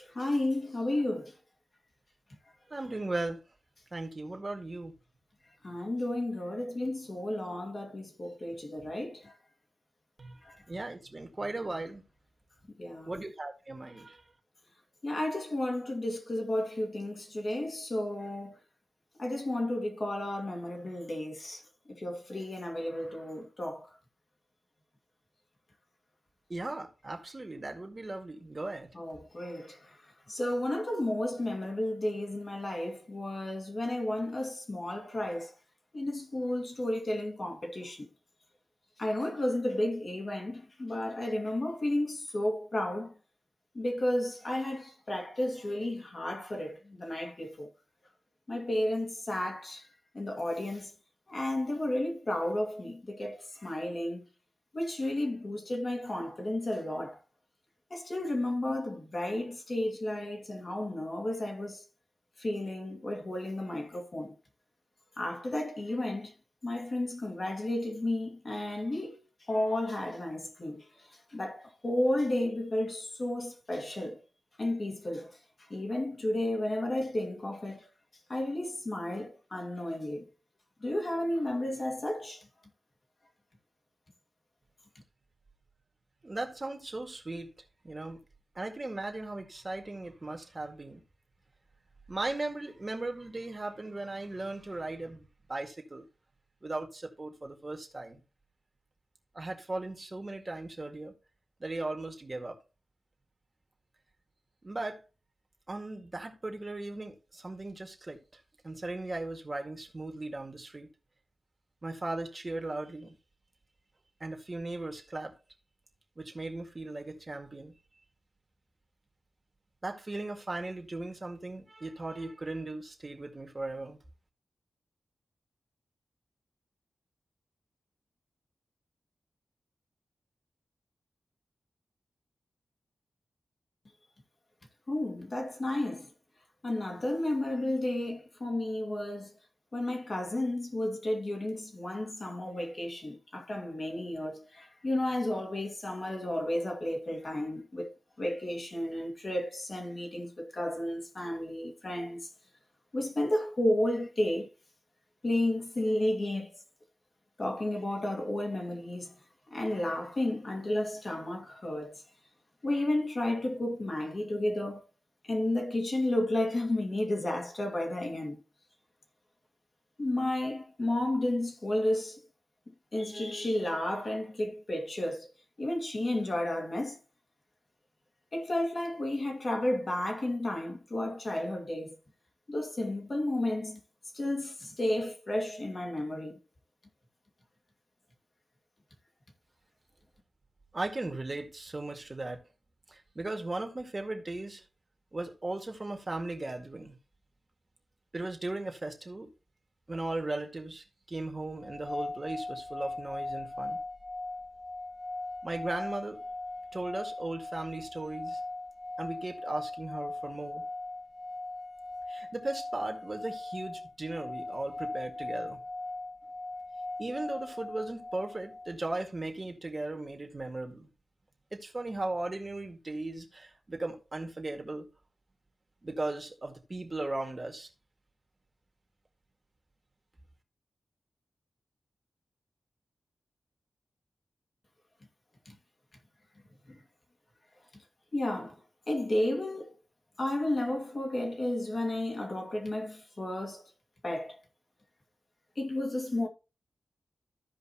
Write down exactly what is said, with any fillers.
Hi, how are you? I'm doing well. Thank you. What about you? I'm doing good. It's been so long that we spoke to each other, right? Yeah, it's been quite a while. Yeah. What do you have in your mind? Yeah, I just want to discuss about few things today. So I just want to recall our memorable days if you're free and available to talk. Yeah, absolutely. That would be lovely. Go ahead. Oh, great. So, one of the most memorable days in my life was when I won a small prize in a school storytelling competition. I know it wasn't a big event, but I remember feeling so proud because I had practiced really hard for it the night before. My parents sat in the audience and they were really proud of me. They kept smiling, which really boosted my confidence a lot. I still remember the bright stage lights and how nervous I was feeling while holding the microphone. After that event, my friends congratulated me and we all had an ice cream. That whole day felt so special and peaceful. Even today, whenever I think of it, I really smile unknowingly. Do you have any memories as such? That sounds so sweet, you know, and I can imagine how exciting it must have been. My memorable, memorable day happened when I learned to ride a bicycle without support for the first time. I had fallen so many times earlier that I almost gave up. But on that particular evening, something just clicked, and suddenly I was riding smoothly down the street. My father cheered loudly, and a few neighbors clapped, which made me feel like a champion. That feeling of finally doing something you thought you couldn't do stayed with me forever. Oh, that's nice. Another memorable day for me was when my cousins was dead during s- one summer vacation after many years. You know, as always, summer is always a playful time with vacation and trips and meetings with cousins, family, friends. We spent the whole day playing silly games, talking about our old memories, and laughing until our stomach hurts. We even tried to cook Maggie together, and the kitchen looked like a mini disaster by the end. My mom didn't scold us, instead, she laughed and clicked pictures. Even she enjoyed our mess. It felt like we had traveled back in time to our childhood days. Those simple moments still stay fresh in my memory. I can relate so much to that because one of my favorite days was also from a family gathering. It was during a festival when all relatives came home and the whole place was full of noise and fun. My grandmother told us old family stories and we kept asking her for more. The best part was the huge dinner we all prepared together. Even though the food wasn't perfect, the joy of making it together made it memorable. It's funny how ordinary days become unforgettable because of the people around us. Yeah, a day will I will never forget is when I adopted my first pet. It was a small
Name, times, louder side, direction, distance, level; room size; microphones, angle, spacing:
voice 1, 0.0-1.3 5.6-9.4 10.4-10.6 12.8-13.2 15.0-18.6 19.2-21.6 21.9-24.0 28.9-30.0 30.3-35.5 35.9-38.1 39.0-43.1 43.7-47.7 48.5-49.9 50.1-50.9 51.3-54.2 54.7-57.2 57.9-61.8 62.4-64.3 65.2-66.3 66.6-69.2 69.5-74.2 74.6-75.4 75.7-77.9 78.3-80.3 80.8-82.5 134.9-136.1 136.6-139.3 139.7-147.9 148.2-152.3 152.9-154.5 155.2-156.6 157.4-159.1 159.5-162.0 162.6-164.9 165.2-168.4 170.0-172.2 172.9-175.3 175.6-177.0 178.3-182.0 182.5-183.8 184.1-186.4 235.5-235.6 236.7-236.8 237.7-237.8 238.1-238.6 238.9-239.7 240.2-243.7 244.0-244.4 245.6-246.3, left 1 dB, 40° left, 2.3 m, -32 dB
voice 2, 2.7-3.4 3.9-4.9 8.8-8.9 10.2-10.4 10.7-12.0 13.1-14.3 26.5-28.9 86.2-87.5 87.8-88.2 88.6-91.0 92.1-96.1 96.6-98.2 99.3-101.1 101.6-102.6 104.6-105.0 105.7-108.2 108.6-110.9 111.8-113.1 114.2-115.3 116.2-117.7 119.8-124.0 190.7-192.4 192.9-194.6 195.1-197.0 198.1-199.3 199.9-203.8 205.4-206.2 206.7-208.4 209.0-210.6 212.1-215.6 217.0-220.9 221.5-224.9 225.8-227.7, right 2 dB, 30° right, 2.0 m, -37 dB
sound 1, 201.6-218.7, left 2 dB, 15° left, 0.5 m, -39 dB
14.5 x 5.1 x 2.9 m
wide cardioid pair, 90°, 0 cm